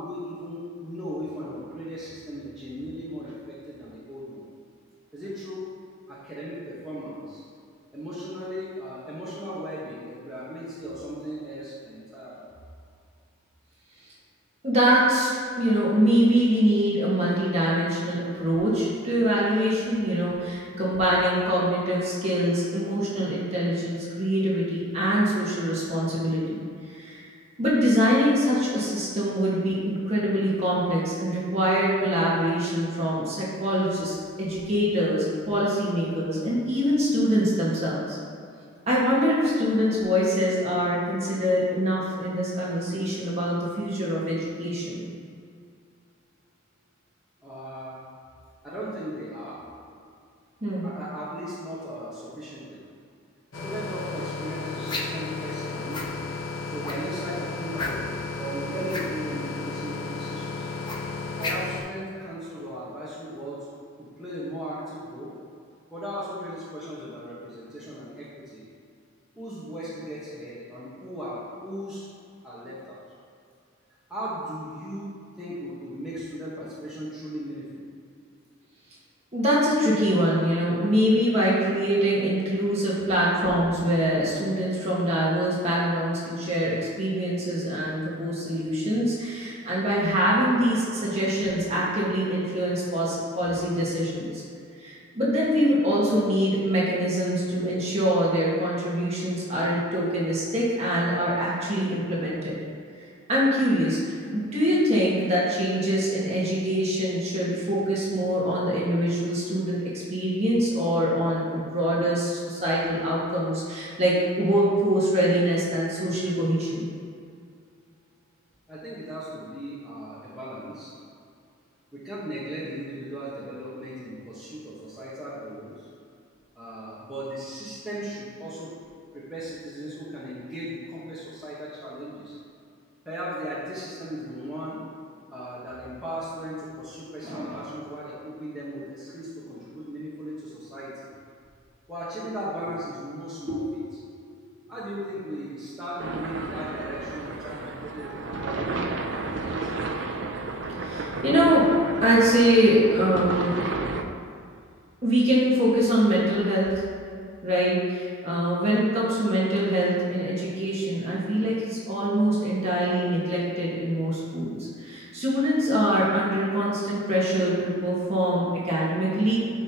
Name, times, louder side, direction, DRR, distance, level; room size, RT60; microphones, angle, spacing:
voice 1, 0.0-4.4 5.1-5.7 6.1-7.4 7.9-12.4 47.4-48.0 48.6-49.6 50.8-52.8 53.6-56.1 56.7-60.7 61.4-63.7 64.0-65.3 65.9-68.6 69.4-72.1 72.4-73.0 74.1-75.1 75.4-77.8 118.7-120.9 121.9-125.9 126.5-128.7 129.1-132.4 133.0-134.8 135.3-140.9 141.9-143.6 144.7-149.7, equal, 5° right, -11 dB, 1.3 m, -37 dB
voice 2, 14.6-27.3 27.6-38.2 38.9-45.1 50.6-50.9 79.3-94.4 94.8-102.6 103.3-104.0 104.3-116.9 137.2-137.6 142.6-142.7 150.8-151.7 152.0-153.6 155.0-156.8 157.4-169.4, equal, 30° right, -7 dB, 1.6 m, -24 dB
sound 1, 53.5-61.8, left 4 dB, 70° left, 1.1 m, -34 dB
sound 2, 54.8-55.3 55.9-56.1 56.8-57.1 57.7-58.2 58.8-59.1 60.9-61.8, left 3 dB, 25° left, 0.6 m, -32 dB
sound 3, 146.0-154.0, right 3 dB, 60° right, 0.5 m, -32 dB
10.5 x 5.5 x 2.9 m, 2.3 s
head